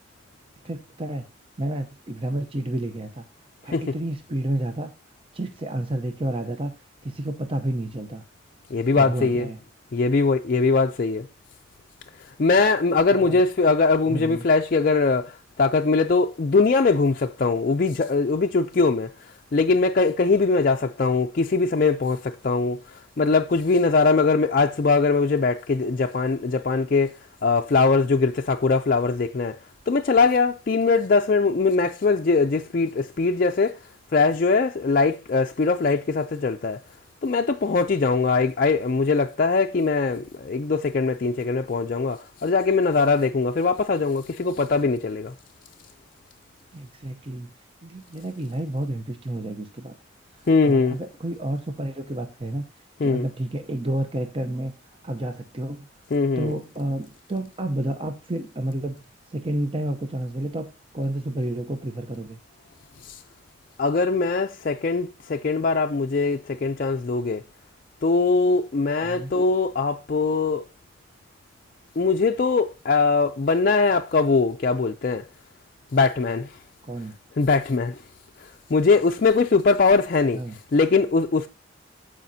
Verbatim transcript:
फिर पता है मैं ना एग्जाम में चीट भी लेके आया था भाई, इतनी स्पीड में जाता, चीट से आंसर देख के और आ जाता, किसी को पता भी नहीं चलता। ये भी बात सही है, ये भी वो ये भी बात सही है। मैं अगर मुझे अगर मुझे भी फ्लैश की अगर ताकत मिले तो दुनिया में घूम सकता हूँ, वो भी वो भी चुटकियों में, लेकिन मैं कहीं भी मैं जा सकता हूँ, किसी भी समय में पहुँच सकता हूँ। मतलब कुछ भी नज़ारा में अगर मैं आज सुबह अगर मैं मुझे बैठ के जापान जापान के फ्लावर्स जो गिरते साकुरा फ्लावर्स देखना है तो मैं चला गया, तीन मिनट दस मिनट मैक्सिमम जिस स्पीड स्पीड जैसे फ्लैश जो है लाइट स्पीड ऑफ लाइट के हिसाब से चलता है तो मैं तो पहुंच ही जाऊंगा। आई, आई मुझे लगता है कि मैं एक दो सेकंड में तीन सेकंड में पहुंच जाऊंगा और जाके मैं नज़ारा देखूंगा, फिर वापस आ जाऊंगा, किसी को पता भी नहीं चलेगा। एग्जैक्टली मेरा कि लाइफ बहुत इंटरेस्टिंग हो जाएगी उसके बाद। हम्म अगर कोई और सुपर हीरो की बात करें ना, मतलब ठीक है एक दो और कैरेक्टर में आप जा सकते हो, तो तो आप बताओ आप फिर मतलब सेकेंड टाइम आपको चांस मिले तो आप कौन से सुपर हीरो को प्रीफर करोगे? अगर मैं सेकंड सेकंड बार आप मुझे सेकंड चांस दोगे तो मैं तो आप मुझे तो आ, बनना है आपका वो क्या बोलते हैं बैटमैन। कौन? बैटमैन। मुझे उसमें कोई सुपर पावर्स है नहीं, लेकिन उस, उस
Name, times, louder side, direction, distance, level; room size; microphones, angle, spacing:
voice 1, 0.6-1.3 1.6-3.3 3.6-4.9 5.3-6.7 7.0-8.2 8.9-9.6 13.1-13.4 14.1-14.4 46.7-47.5 47.8-50.0 50.3-52.7 53.0-54.7 55.0-55.9 56.3-59.0 59.3-60.7 60.9-62.4 69.0-69.3 76.8-77.1 80.3-80.6, right 1 dB, 30° right, 0.7 m, -30 dB
voice 2, 8.7-9.5 9.9-11.3 12.4-19.1 19.5-27.1 27.4-29.6 29.9-33.8 34.1-36.8 37.2-45.3 50.5-51.0 53.0-53.2 56.1-56.5 63.0-63.2 63.8-67.4 68.0-70.6 72.0-75.2 75.9-76.5 77.4-78.0 78.7-80.4 80.7-81.5, left 4 dB, 45° left, 0.4 m, -21 dB
15.0 x 5.0 x 2.7 m
head